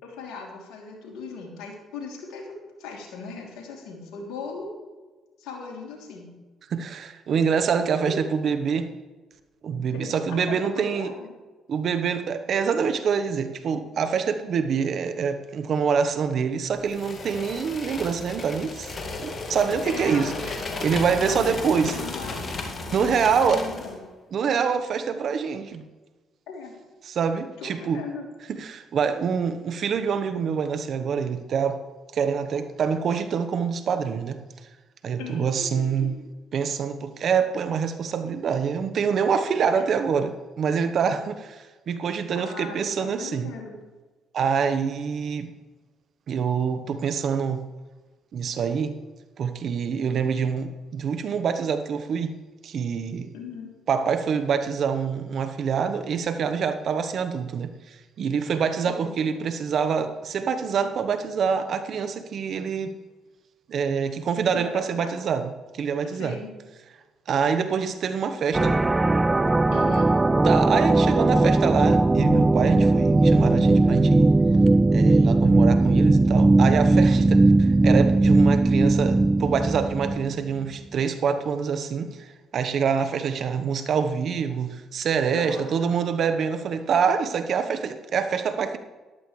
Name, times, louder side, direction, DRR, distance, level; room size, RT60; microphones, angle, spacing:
voice 1, 0.0-4.7 5.4-6.3 8.0-8.1 9.9-11.3 19.8-20.4 21.3-24.0 26.5-26.7 27.6-28.3 35.2-36.1 39.7-39.9 42.3-43.8 53.3-53.7 58.9-59.1 64.5-65.1 66.0-66.5 69.7-70.1 77.2-77.6 85.3-85.6, left 5 dB, 75° left, -1 dB, 3.0 m, -39 dB
voice 2, 6.7-8.9 9.6-11.1 11.7-20.3 20.8-22.0 22.9-23.7 24.3-25.8 27.0-28.0 28.5-31.8 32.1-34.4 35.0-36.1 36.5-43.5 44.3-45.5 46.3-47.6 48.3-48.9 49.4-52.3 52.6-53.3 53.9-62.9 63.7-66.4 67.3-68.8 70.4-74.3 74.9-77.4 77.8-88.8, right 6 dB, 60° right, 10 dB, 1.1 m, -25 dB
sound 1, 16.9-24.0, left 3 dB, 45° left, 2.1 m, -34 dB
sound 2, 68.5-80.3, right 2 dB, 20° right, 0.4 m, -18 dB
14.0 x 11.5 x 3.3 m, 1.3 s
supercardioid pair, 60°, 0 cm